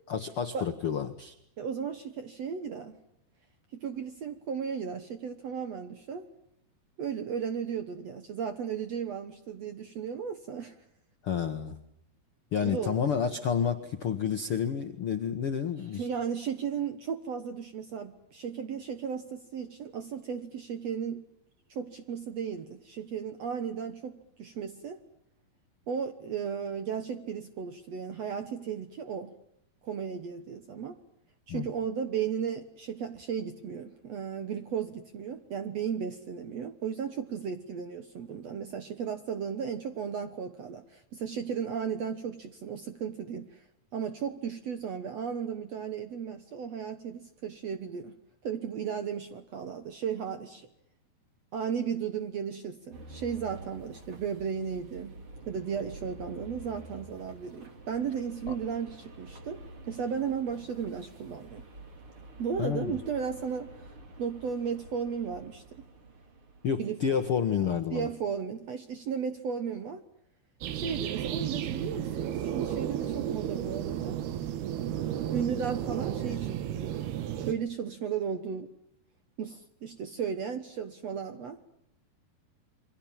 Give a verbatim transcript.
Aç aç Ba- bırakıyorlarmış. Ya o zaman şeker, şeye girer. Hipoglisemik komaya girer. Şekeri tamamen düşer. Öyle, ölen ölüyordur gerçi. Zaten öleceği varmıştır diye düşünüyorlarsa Ha. Yani zor. tamamen aç kalmak hipogliserimi ne, de- ne dedin? Yani şekerin çok fazla düş mesela şeker bir şeker hastası için asıl tehlike şekerinin çok çıkması değildi. Şekerin aniden çok düşmesi o e, gerçek bir risk oluşturuyor. Yani hayati tehlike o komaya girdiği zaman. Hı. Çünkü orada beynine şeker şey gitmiyor, e, glikoz gitmiyor. Yani beyin beslenemiyor. O yüzden çok hızlı etkileniyorsun bundan. Mesela şeker hastalığında en çok ondan korkarlar. Mesela şekerin aniden çok çıksın, o sıkıntı değil. Ama çok düştüğü zaman ve anında müdahale edilmezse o hayati risk taşıyabiliyor. Tabii ki bu ilerlemiş vakalarda şey hariç ani bir durum gelişirse şey zaten var işte böbreği neydi ya da diğer iç organlarına zaten zarar veriyor. Bende de insülin direnci çıkmıştı. Mesela ben hemen başladım ilaç kullanmaya. Bu arada Ha. muhtemelen sana doktor metformin vermişti. Yok, Glif, diaformin verdi bana. diaformin. Ha işte içinde metformin var. Şeydi mesela o ilacı biliyor musun? Şu şeyde de çok moda bu arada. Ünlüler falan şey için öyle çalışmalar olduğunu işte söyleyen çalışmalar var.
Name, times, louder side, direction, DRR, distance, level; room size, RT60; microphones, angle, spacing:
voice 1, 0.1-1.3 11.2-11.8 12.5-16.1 31.5-31.7 58.5-58.6 62.6-62.9 66.6-68.1, left 7 dB, 65° left, 7 dB, 1.4 m, -30 dB
voice 2, 1.6-2.9 3.7-6.3 7.0-10.8 12.6-13.0 15.9-21.3 21.7-25.0 25.9-29.3 29.8-31.0 31.5-43.6 43.9-48.1 48.4-50.7 51.5-55.1 55.5-61.6 62.4-63.9 64.2-65.9 66.8-67.0 67.9-70.0 70.7-74.2 75.3-77.2 77.5-78.7 79.4-81.6, right 7 dB, 60° right, 10 dB, 1.8 m, -35 dB
sound 1, 52.9-68.1, right 2 dB, 35° right, 3.4 m, -49 dB
sound 2, 70.6-77.5, right 10 dB, 80° right, 3.4 m, -33 dB
28.0 x 24.0 x 7.3 m, 0.75 s
omnidirectional pair, 4.5 m